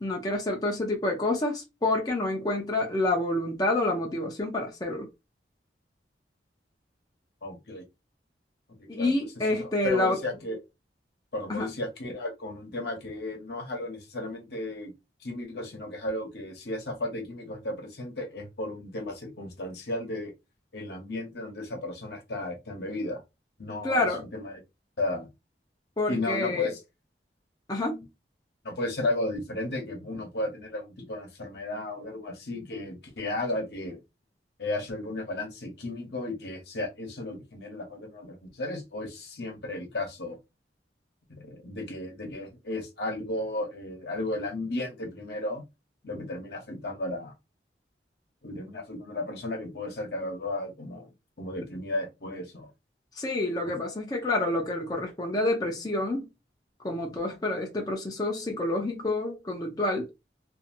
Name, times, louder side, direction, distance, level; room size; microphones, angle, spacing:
voice 1, 0.0-5.1 8.9-10.2 11.5-11.7 23.8-24.2 26.0-26.7 27.7-28.1 53.1-56.3 56.8-60.1, left 2 dB, 20° left, 0.5 m, -28 dB
voice 2, 7.4-7.8 8.8-9.2 9.5-10.6 11.3-14.9 15.2-20.3 20.7-23.2 23.6-24.6 25.0-25.3 26.1-26.8 28.6-34.0 34.6-40.4 41.3-45.6 46.0-47.3 48.4-52.7 53.6-53.8, left 2 dB, 65° left, 1.0 m, -34 dB
2.8 x 2.6 x 2.5 m
head